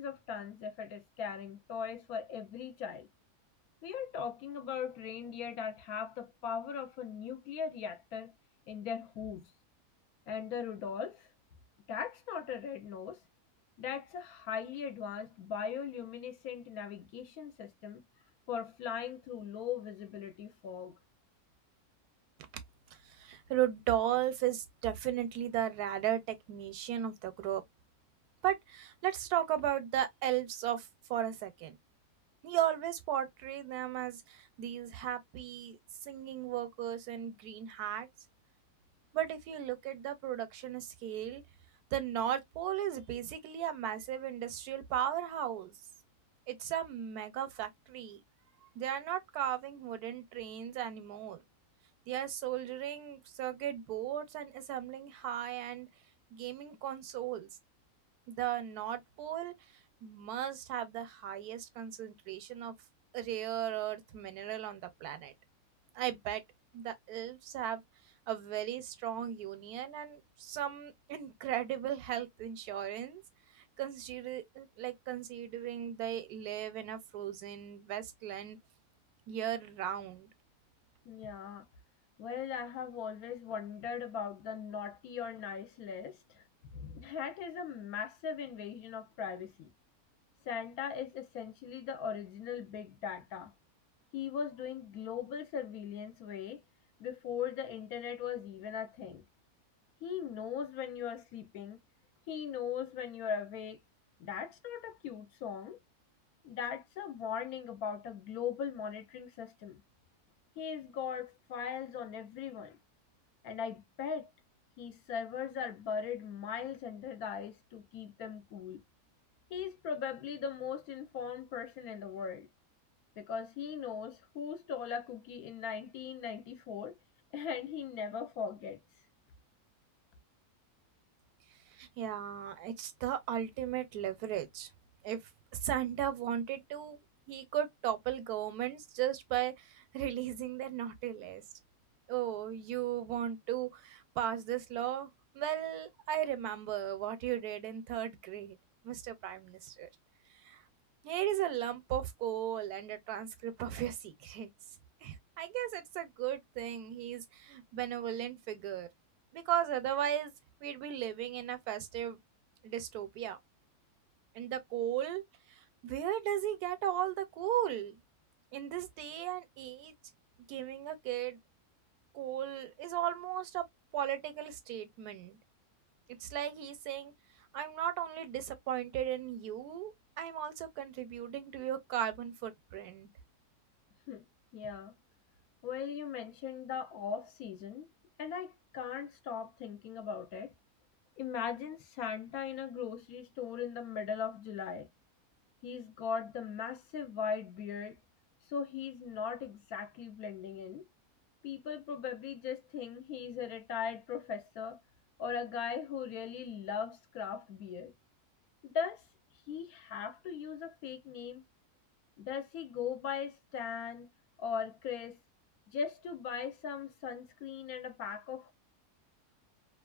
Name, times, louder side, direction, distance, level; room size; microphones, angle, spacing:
voice 1, 0.0-3.1 3.8-8.3 8.7-9.4 10.3-11.3 11.9-13.2 13.8-18.0 18.5-21.0 81.0-81.7 82.2-86.4 86.7-89.7 90.5-93.5 94.1-96.6 97.0-99.3 100.0-101.8 102.3-103.8 104.2-105.8 106.4-109.8 110.6-112.8 113.4-114.3 114.8-118.8 119.5-122.5 123.2-127.0 127.3-128.8 184.1-184.2 184.5-184.9 185.6-187.9 188.2-190.6 191.2-194.9 195.6-198.0 198.5-200.9 201.4-204.8 205.2-207.9 208.6-209.0 209.5-211.4 212.2-214.1 214.4-215.2 215.7-218.5, left 7 dB, 75° left, 1.1 m, -39 dB
voice 2, 22.9-27.6 28.4-31.7 32.4-38.1 39.1-41.4 41.9-45.8 46.5-48.2 48.8-51.4 52.1-55.9 56.3-57.5 58.3-59.5 60.0-62.7 63.1-65.3 65.9-66.4 66.7-67.8 68.3-73.2 73.6-78.6 79.3-80.3 131.7-134.7 135.0-135.2 135.5-137.0 137.3-141.4 142.1-145.1 145.3-148.6 148.8-149.9 150.4-150.6 151.0-154.5 155.0-158.9 159.3-160.3 160.6-162.2 162.6-163.4 164.3-165.2 165.5-168.0 168.5-169.9 170.5-171.4 172.1-173.6 173.9-175.4 176.2-177.1 177.5-183.1, right 11 dB, 85° right, 1.1 m, -36 dB
2.7 x 2.4 x 2.2 m
omnidirectional pair, 1.6 m